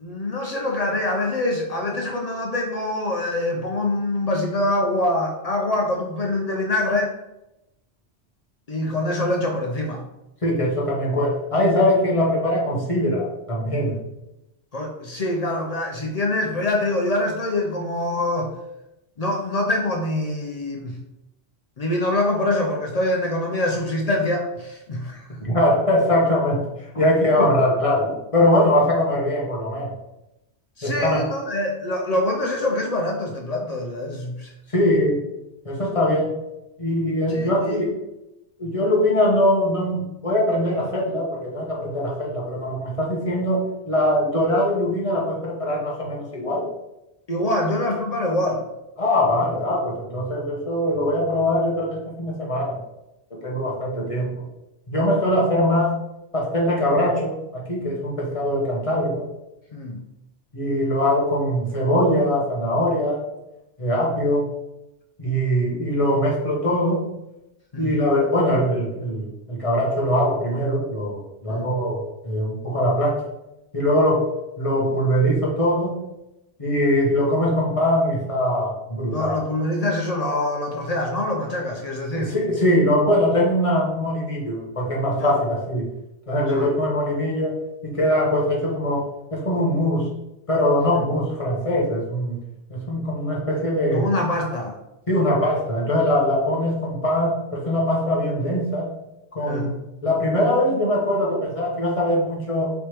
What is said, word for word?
No sé lo que haré. A veces, a veces cuando no tengo, eh, pongo un vasito de agua, agua con un pelín de vinagre y con eso lo echo por encima. Sí, que eso también cuesta. Ah, y sabes que la prepara con sidra también. Con- Sí, claro, claro, si tienes, pero ya te digo, yo ahora estoy como, no, no tengo ni, ni vino blanco por eso, porque estoy en economía de subsistencia. Claro, exactamente. Y hay que ahorrar, claro. Pero bueno, vas a comer bien, por lo menos. Sí, Está no, mejor. eh, lo, lo bueno es eso, que es barato este plato. O sea, es- Sí, eso está bien. Y, y, sí, eh, yo y- aquí, yo lupina no, no voy a aprender a hacerla, porque tengo que aprender a hacerla, pero como me estás diciendo, la dorada de lupina la puedes preparar más o menos igual. igual, yo las preparo igual. Ah, vale, ah, pues entonces eso lo voy a probar yo creo que este fin de semana, que tengo bastante tiempo. Yo me suelo hacer más pastel de cabracho aquí, que es un pescado del Cantábrico, Mm. y lo hago con cebolla, zanahoria, eh, apio, y, y lo mezclo todo. Y la, ver- bueno, el, el- el cabracho lo hago primero, lo, lo hago eh, un poco a la plancha, y luego lo, lo pulverizo todo y lo comes con pan y está Lo, lo brutal. pulverizas, eso lo, lo troceas, ¿no? Lo machacas, quieres decir. Sí, sí, lo, bueno, tengo una- un molinillo, porque es más Ya, fácil así. Entonces le doy sí. con el molinillo y queda pues hecho como, es como un mousse, pero no un mousse francés, es un, es un- como una especie Como de, una pasta. sí, una pasta. Entonces la, la pones con pan, pero es una pasta bien densa. Con, Eh. la primera vez yo me acuerdo que pensaba que iba a saber mucho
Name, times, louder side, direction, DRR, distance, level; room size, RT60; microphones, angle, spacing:
voice 1, 0.0-7.1 8.7-10.0 14.7-18.5 19.2-21.0 21.8-25.4 27.4-27.5 30.8-34.5 37.3-37.8 47.3-48.6 59.7-60.0 67.7-67.9 71.5-71.7 79.1-82.3 85.2-85.3 86.6-86.7 90.9-91.0 93.9-94.8 99.5-99.7, left 1 dB, 50° left, 0 dB, 0.5 m, -25 dB
voice 2, 10.4-14.0 25.4-30.0 30.8-31.3 34.7-35.3 35.6-36.3 36.8-37.9 38.6-46.7 49.0-52.8 53.3-54.5 54.9-55.9 56.3-59.3 60.5-63.2 63.8-64.5 65.2-67.0 67.8-73.2 73.7-74.3 74.6-76.0 76.6-79.4 82.1-85.9 86.3-90.1 90.5-92.4 92.7-94.1 95.1-98.9 99.3-102.7, left 1 dB, 30° left, -4 dB, 0.8 m, -22 dB
3.4 x 3.0 x 4.5 m, 0.91 s
omnidirectional pair, 1.2 m